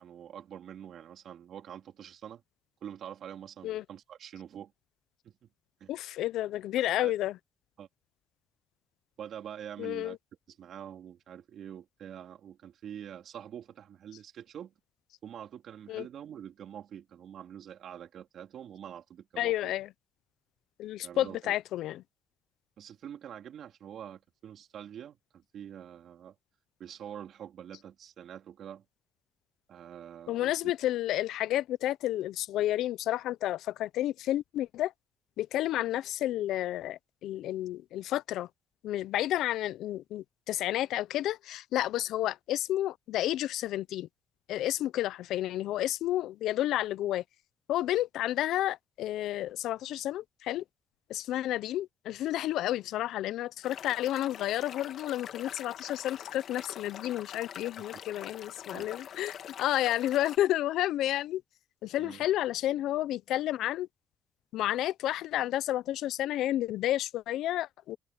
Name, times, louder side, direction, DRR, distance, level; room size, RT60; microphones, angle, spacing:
voice 1, 0.0-2.4 2.8-4.7 5.2-5.5 5.8-5.9 7.0-7.1 7.8-7.9 9.2-10.2 10.6-14.7 15.2-19.7 21.0-21.5 22.8-26.4 26.8-28.8 29.7-30.7 57.9-58.0 58.7-58.9 62.0-62.3, right 9 dB, 70° right, 3.5 m, -45 dB
voice 2, 5.9-7.4 9.8-10.2 15.9-16.1 19.4-19.9 20.8-22.0 30.3-34.9 35.4-38.5 38.8-44.1 44.5-47.2 47.7-50.6 51.1-61.4 61.8-63.9 64.5-68.0, left 13 dB, 85° left, 0.5 m, -31 dB
sound 1, 53.6-60.4, left 9 dB, 65° left, 1.8 m, -44 dB
open air
cardioid pair, 90°, 0 cm